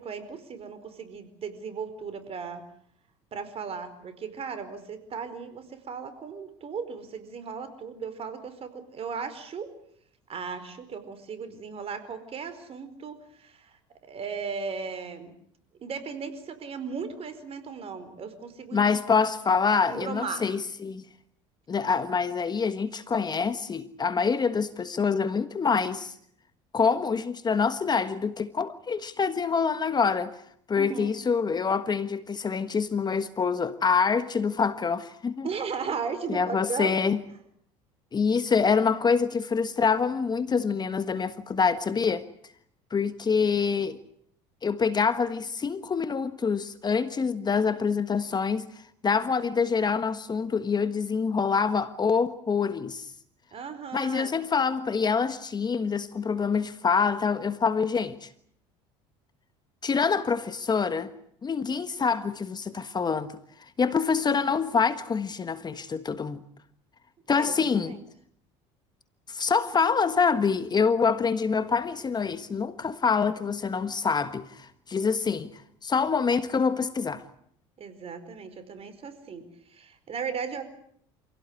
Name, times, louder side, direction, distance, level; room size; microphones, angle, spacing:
voice 1, 0.0-2.6 3.3-9.7 10.3-15.3 15.8-18.9 19.9-20.4 30.8-31.1 35.4-37.0 53.5-54.3 67.4-68.0 77.8-80.6, right 5 dB, 40° right, 4.7 m, -36 dB
voice 2, 18.7-21.0 21.7-26.1 26.7-30.4 30.7-35.5 36.3-37.2 38.1-42.3 42.9-44.0 44.6-48.7 49.0-53.1 53.9-58.3 59.8-61.1 61.4-63.3 63.8-66.4 67.3-68.0 69.3-77.2, left 5 dB, 30° left, 1.4 m, -26 dB
27.0 x 17.0 x 9.7 m
supercardioid pair, 85°, 15 cm